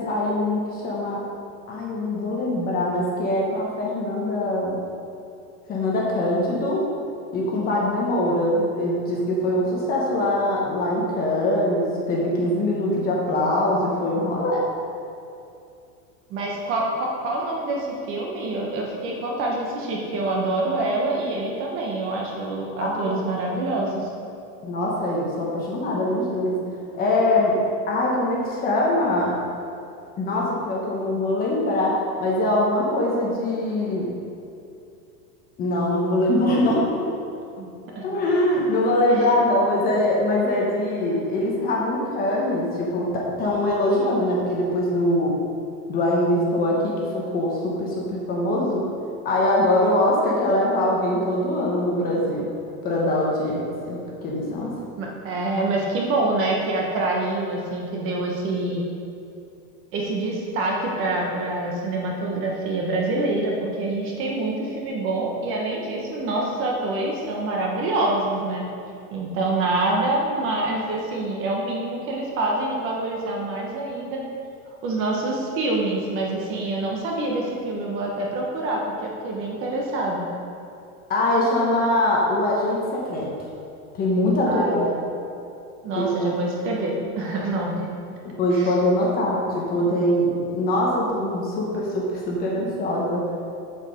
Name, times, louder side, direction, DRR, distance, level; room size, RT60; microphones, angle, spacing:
voice 1, 0.1-1.2 1.7-4.8 5.7-6.8 7.3-14.6 22.8-23.2 24.6-26.6 26.9-27.6 27.9-29.3 30.2-34.1 35.6-37.1 38.0-45.3 45.9-48.8 49.2-52.5 52.8-54.7 81.1-83.3 83.9-84.9 85.9-86.3 88.4-93.2, left 1 dB, 20° left, -3 dB, 1.0 m, -23 dB
voice 2, 16.3-24.1 37.6-38.1 39.1-39.4 55.0-58.8 59.9-68.6 69.1-74.2 74.8-80.3 84.5-85.0 85.8-87.9 88.5-88.7, right 2 dB, 30° right, -1 dB, 1.1 m, -26 dB
7.5 x 7.4 x 5.1 m, 2.6 s
supercardioid pair, 175°, 44 cm